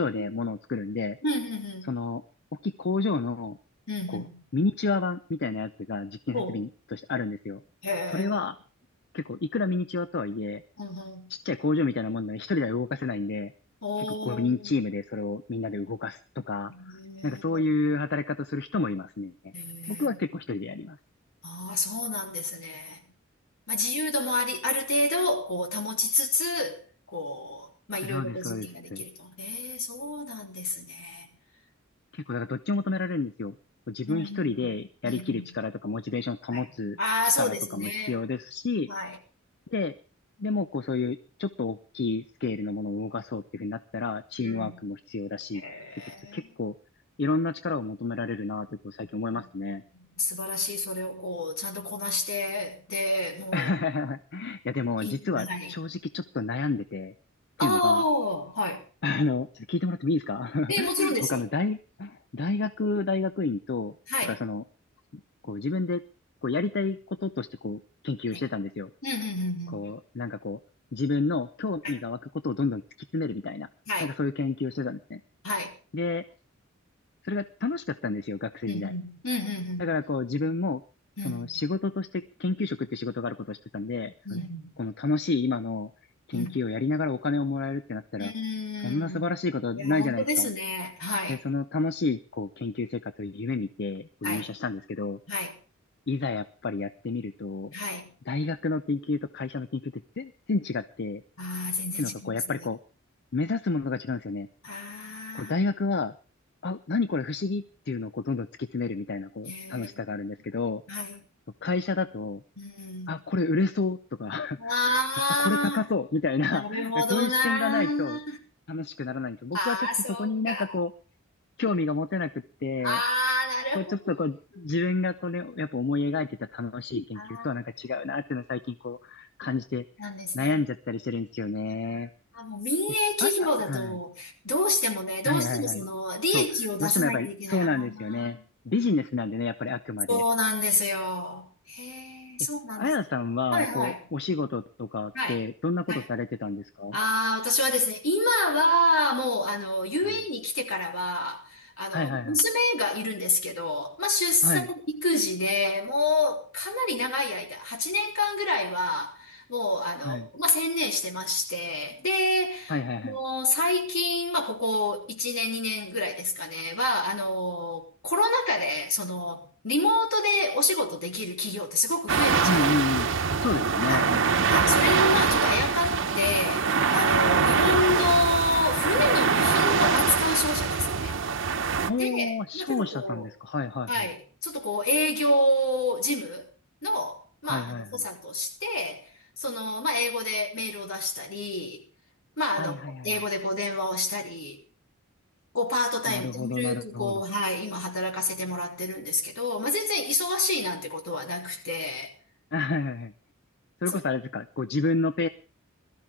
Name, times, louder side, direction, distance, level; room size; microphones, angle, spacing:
voice 1, 0.0-1.2 1.9-2.2 2.6-3.6 4.1-4.2 4.5-7.6 8.1-8.6 9.1-10.6 11.4-13.5 14.0-16.7 17.2-19.5 19.9-21.0 28.0-29.0 32.1-33.5 33.9-37.0 37.4-38.9 39.7-39.9 40.4-45.6 46.3-46.7 47.2-49.8 53.5-57.1 57.6-58.0 59.0-63.9 64.3-64.6 65.1-66.0 66.4-68.9 69.7-70.6 70.9-72.8 73.1-73.7 74.0-75.2 75.9-76.2 77.2-78.9 79.8-80.8 81.2-84.4 84.8-85.9 86.3-88.3 88.8-90.5 91.3-95.2 96.1-97.7 98.3-101.2 102.0-102.8 103.3-104.5 105.3-106.1 106.6-110.8 111.6-112.4 113.1-115.0 115.4-118.2 118.7-119.9 120.2-120.9 121.6-122.3 122.6-123.0 123.7-129.8 130.3-132.1 133.2-134.0 135.3-135.8 136.3-136.4 136.8-138.4 138.7-140.2 142.7-147.0 150.0-150.1 151.9-152.4 154.4-154.7 160.0-160.3 162.7-163.2 172.5-173.1 173.4-174.4 181.9-184.1 187.4-188.0 192.6-193.1 196.1-197.2 202.5-203.1 203.8-205.3, left 3 dB, 55° left, 0.6 m, -30 dB
voice 2, 1.2-1.9 3.9-4.4 6.3-6.7 7.8-8.5 10.8-11.2 13.8-14.7 16.7-17.6 19.5-20.2 21.4-23.0 23.7-26.8 27.1-31.4 34.0-35.5 36.5-36.6 37.0-38.2 38.9-39.2 44.4-44.9 45.5-46.4 49.3-49.4 49.9-53.7 55.0-55.8 57.6-58.8 60.7-61.4 64.1-64.4 68.3-68.4 69.0-69.9 71.8-72.0 73.9-74.1 75.4-75.7 78.7-80.0 81.2-81.5 84.3-84.7 86.3-86.6 88.2-89.3 89.7-91.4 94.2-94.5 95.3-95.5 97.7-98.1 101.4-102.7 104.6-105.5 109.5-110.1 110.9-111.2 112.6-113.1 114.6-115.9 116.5-118.4 119.5-120.7 122.8-124.0 127.2-127.5 129.4-129.5 130.0-130.6 131.7-132.1 132.3-138.4 140.1-142.9 143.5-144.0 145.1-145.4 145.9-146.0 146.9-154.7 154.9-162.8 163.0-172.6 173.9-174.1 174.5-181.1 182.0-183.3 183.9-186.5 186.8-189.1 189.4-191.8 192.4-194.6 195.5-202.1 203.9-204.0, left 2 dB, 75° left, 3.6 m, -28 dB
sound 1, 172.1-181.9, right 5 dB, 65° right, 0.9 m, -24 dB
21.5 x 13.0 x 3.7 m
head